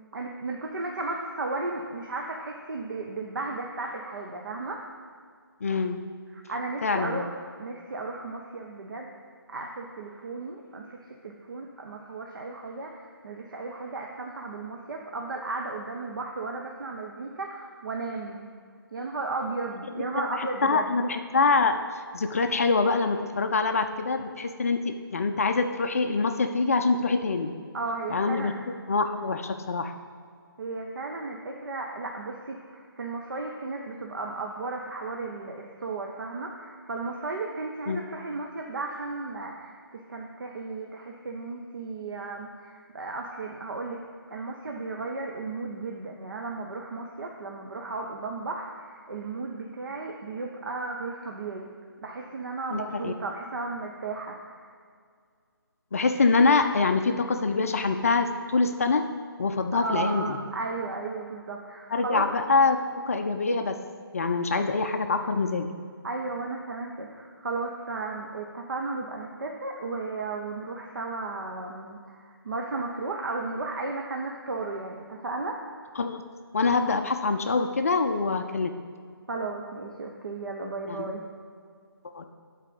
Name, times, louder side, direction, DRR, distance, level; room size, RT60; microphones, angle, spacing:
voice 1, 0.1-4.8 6.3-7.3 7.6-9.1 9.5-11.0 11.2-18.5 18.9-21.0 27.7-28.6 30.6-44.0 44.3-51.7 52.0-54.6 59.7-62.3 66.0-75.6 79.3-81.2, right 3 dB, 55° right, 1 dB, 0.8 m, -34 dB
voice 2, 5.6-6.0 6.8-7.2 20.1-21.8 22.1-27.5 28.1-28.5 28.9-29.9 37.9-38.0 52.7-53.1 55.9-59.0 59.4-60.4 61.9-63.8 64.1-65.7 76.0-76.2 76.5-78.7 80.9-81.1 82.1-82.2, left 4 dB, 40° left, 7 dB, 0.5 m, -25 dB
11.5 x 4.1 x 5.1 m, 2.1 s
figure-of-eight pair, 155°, 13 cm